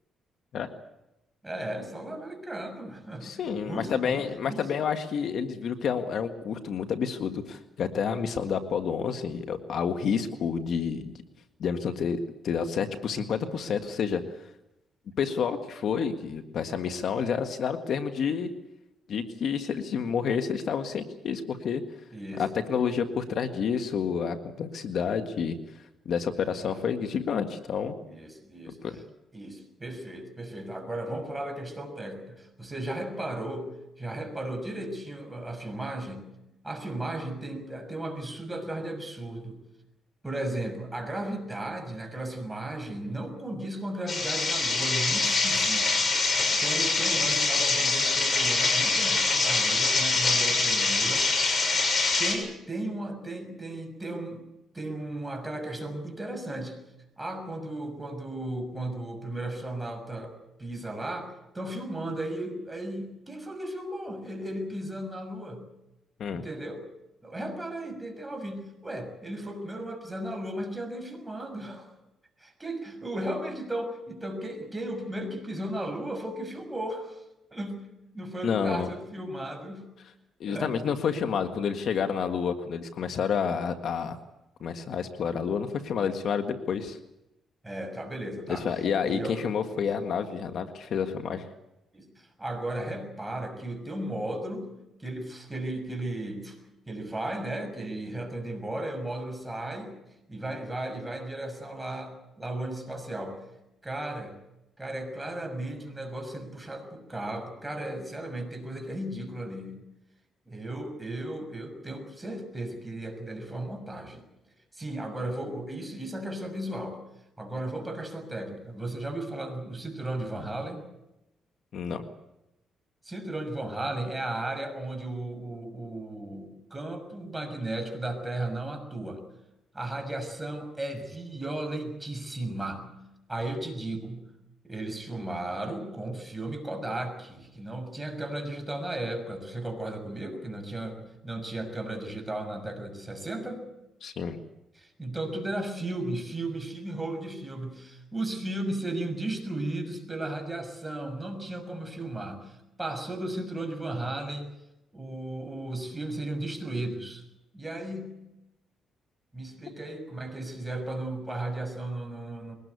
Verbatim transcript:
né? É, eles são americanos. Sim, mas Russo, também, russo, mas também eu russo. acho que eles viram que era um, era um custo muito absurdo. Que até a missão da Apollo onze, a- o risco de, de, de a missão ter, ter dado certo, tipo cinquenta por cento. Ou seja, o pessoal que foi para essa missão, eles assinaram o termo de, de que se eles morressem, eles estavam cientes disso, porque a Isso. tecnologia por trás disso, a complexidade dessa operação foi gigante. Então, Isso, isso, isso, perfeito, perfeito. Agora vamos falar da questão técnica. Você já reparou, já reparou direitinho a a filmagem? A filmagem tem, tem um absurdo atrás de absurdo. Por exemplo, a gravidade naquela filmagem não condiz com a gravidade na Lua, é muito esquisito. Tem, tem um lance lá da bandeira triangulada, não tem noção da Lua, como é que a bandeira triangula. Tem, tem uma, tem, tem, tem um, tem uma, aquela questão muito interessante. Ah, quando, quando, quando o primeiro astronauta pisa lá, estão filmando. Aí, aí, quem foi que filmou? Ele, ele pisando na Lua. hum, Entendeu? Repara aí, tem, tem um vídeo. Ué, ele foi o primeiro a pisar na Lua, mas tinha alguém filmando. Quem, o- realmente, então, então quem, quem o primeiro que pisou na Lua foi o que filmou. Não foi o que estava sendo não. filmado. Justamente não foi filmado quando eles chegaram na Lua, quando eles começaram a, a começar a explorar a Lua, não foi filmado, eles filmaram depois. É, tá, beleza, Eles tá. filmaram- E aí quem filmou foi a nave, a nave que fez a filmagem. Isso. Agora repara que tem um módulo que ele, que ele, que ele, que ele vai, né? Que ele já está indo embora, aí o módulo sai e vai, vai, e vai em direção lá, lá à Lua espacial. Cara, cara, é claramente um negócio sendo puxado por cabo. Cara, é, sinceramente, tem coisa que é ridícula ali. Eu, eu, eu tenho certeza que aquilo ali foi uma montagem. Sim, agora eu vou. Isso, isso é a questão visual. Agora eu vou para a questão técnica. Você já ouviu falar no cinturão de Van Halen? Não. Cinturão de Von Hallen é a área onde o, o- o campo magnético da Terra não atua. A radiação é violentíssima. Aí eu te digo, eles filmaram com o filme Kodak, que não tinha câmera digital na época. Você concorda comigo que não tinha, não tinha câmera digital na década de sessenta? Sim. Então tudo era filme, filme, filme, rolo de filme. Os filmes seriam destruídos pela radiação, não tinha como filmar. Passou do cinturão de Van Halen, o- os filmes seriam destruídos. E aí, me explica aí como é que eles fizeram para a radiação não, não, não-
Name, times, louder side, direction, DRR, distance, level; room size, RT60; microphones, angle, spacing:
voice 1, 1.4-3.4 3.7-4.7 22.1-22.5 28.0-28.8 29.3-33.7 34.0-36.3 36.6-39.6 40.2-51.6 52.2-54.4 54.7-56.8 57.2-60.3 60.6-65.6 66.3-66.8 67.2-71.9 72.4-77.2 77.5-77.9 78.1-79.9 80.5-80.7 87.6-88.6 89.1-89.4 89.7-89.8 91.9-94.7 95.0-96.6 96.9-100.0 100.3-103.4 103.8-104.3 104.8-109.8 110.5-114.2 114.7-117.0 117.4-120.8 123.0-129.2 129.7-132.9 133.3-134.2 134.6-143.7 144.8-152.5 152.8-154.5 154.9-157.2 157.5-158.2 159.3-162.5, right 1 dB, 10° right, 5 dB, 6.3 m, -35 dB
voice 2, 3.2-11.2 11.6-14.2 15.2-18.5 19.1-21.8 22.4-25.6 26.1-28.0 28.8-28.9 66.2-66.4 78.4-78.9 80.4-84.2 84.6-87.0 88.5-91.5 121.7-122.0 144.0-144.4, left 6 dB, 65° left, 7 dB, 1.7 m, -29 dB
sound 1, 44.1-52.3, left 3 dB, 40° left, 6.6 m, -24 dB
22.5 x 19.5 x 8.3 m, 0.90 s
cardioid pair, 90°, 0 cm